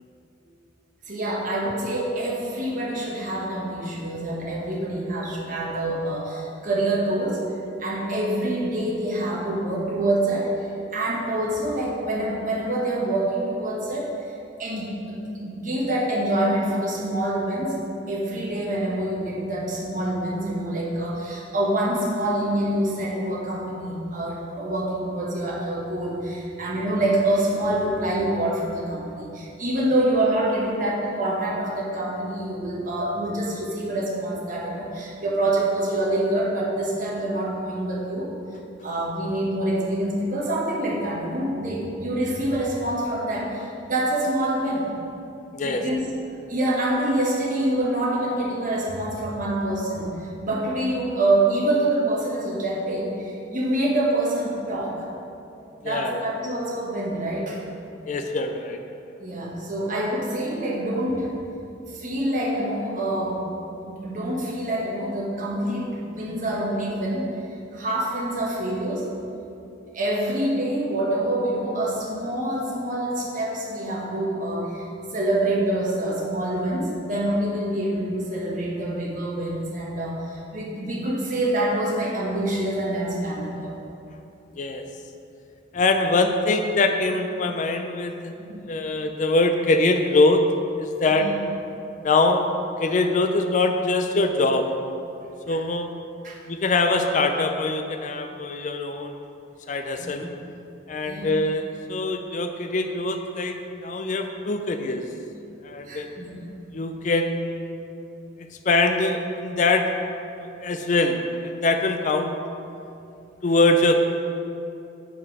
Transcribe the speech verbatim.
So yeah, I would say everybody should have an ambitions and everybody has should have the uh, career goals, and every day they have to work towards it. And also, like whenever whenever they're working towards it, and give that enjoyment for the small wins every day. Whenever you get that small wins, you know, like uh, a one small email you send to a company uh, working towards your uh, goal, and you know, like a small reply you got from the company, even though you are not getting that contact of that company, you will uh, you will just receive a response that, you know, your project was really good, but this time we're not moving with you, uh, we need more experienced people, something like that, you know, they you receive a response from them. That's a small win. Because Yes. yeah, until yesterday you were not even getting a response from one person, but today you, uh, even though the person is rejecting, you made the person to talk. that's Yeah. that is also a win, right? Yes, you're right. Yeah, so I would say, like, don't feel like, you know, uh, don't feel like, you know, the complete wins are only win, half wins are failures. Every day, whatever we do, a small, small steps we have to uh, celebrate those uh, small wins. Then only we'll be able to celebrate the bigger wins, and uh, we we could say that was my ambition, and I'm standing here. Yes. And one thing that came into my mind with uh, the word career growth is that now career growth is not just your job. So you can have a startup or you can have uh, your own side hustle. And Yeah, uh, so your career growth, like now you have two careers and you can expand in that as well. And that will count towards your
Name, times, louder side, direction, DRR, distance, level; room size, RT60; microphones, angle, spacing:
voice 1, 1.1-7.4 7.8-10.5 10.9-14.1 14.6-17.7 18.1-38.3 38.8-44.9 45.6-46.0 46.5-50.1 50.4-53.2 53.5-55.0 55.8-57.6 59.2-61.3 61.9-63.4 63.9-67.3 67.7-69.1 69.9-74.8 75.1-83.7 88.4-88.6 91.1-91.4 95.5-95.6 96.2-96.4 100.0-100.1 101.0-101.3 105.9-106.3, right 1 dB, 45° right, -4 dB, 1.4 m, -26 dB
voice 2, 45.5-45.8 55.8-56.2 58.1-58.8 84.6-84.8 85.7-88.3 88.7-90.4 90.8-91.3 92.0-92.5 92.8-94.6 95.5-95.9 96.5-99.2 99.7-100.3 100.9-105.0 105.6-106.1 106.7-107.8 108.7-109.9 110.4-112.4 113.4-114.0, left 2 dB, 40° left, 6 dB, 0.4 m, -23 dB
7.8 x 4.6 x 4.8 m, 2.7 s
head